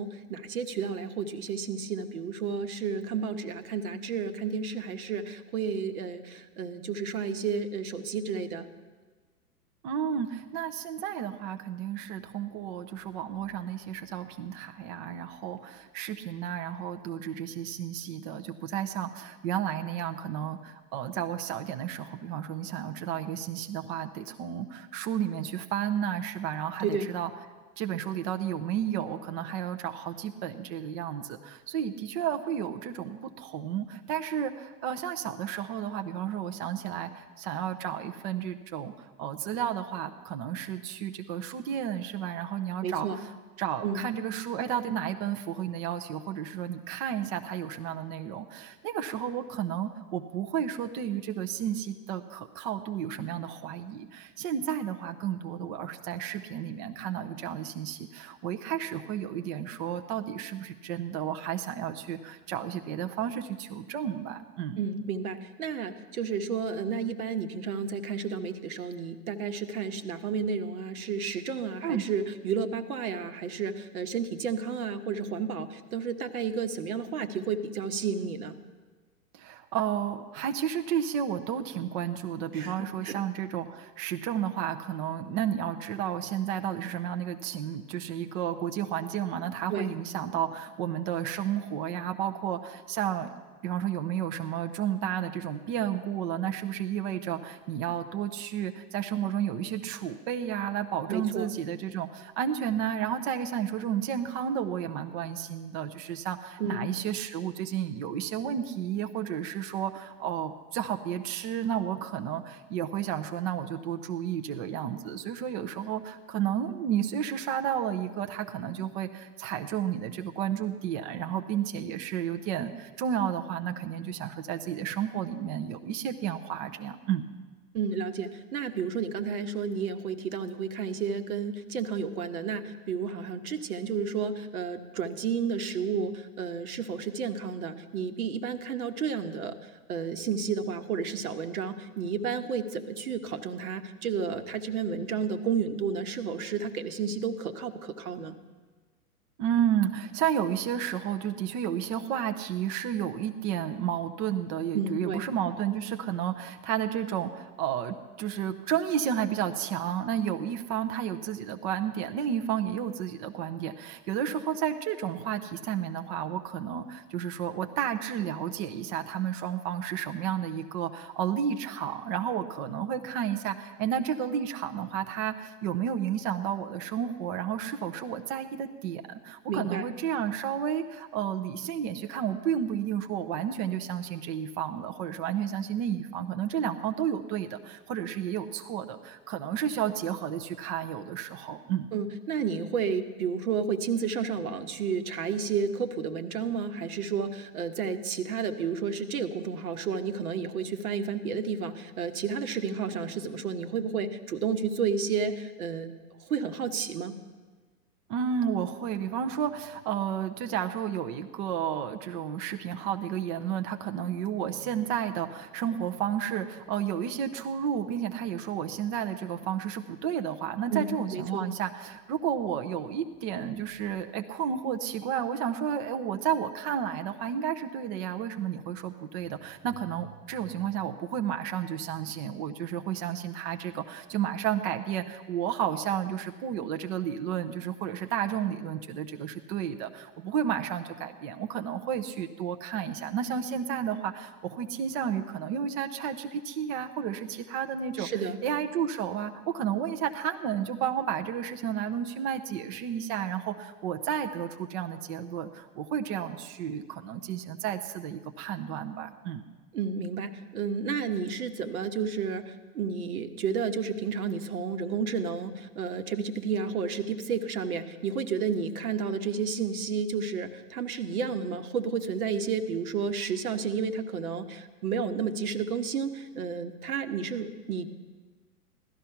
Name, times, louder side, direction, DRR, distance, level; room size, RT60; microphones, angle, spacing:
voice 1, 0.0-8.7 26.8-27.1 42.8-43.2 43.8-44.0 64.8-78.6 82.5-82.7 83.0-83.2 89.7-89.9 101.1-101.5 106.6-106.9 127.7-148.4 154.7-155.2 179.5-179.9 191.9-205.9 206.3-207.1 220.7-221.4 248.0-248.4 259.7-277.9, right 6 dB, 65° right, 9 dB, 1.3 m, -31 dB
voice 2, 9.8-27.3 27.8-43.3 43.6-64.8 71.8-72.0 79.3-93.3 93.6-127.3 149.4-191.9 208.1-259.4, right 9 dB, 30° right, 5 dB, 0.6 m, -32 dB
16.0 x 12.5 x 5.7 m, 1.4 s
hypercardioid pair, 125°, 46 cm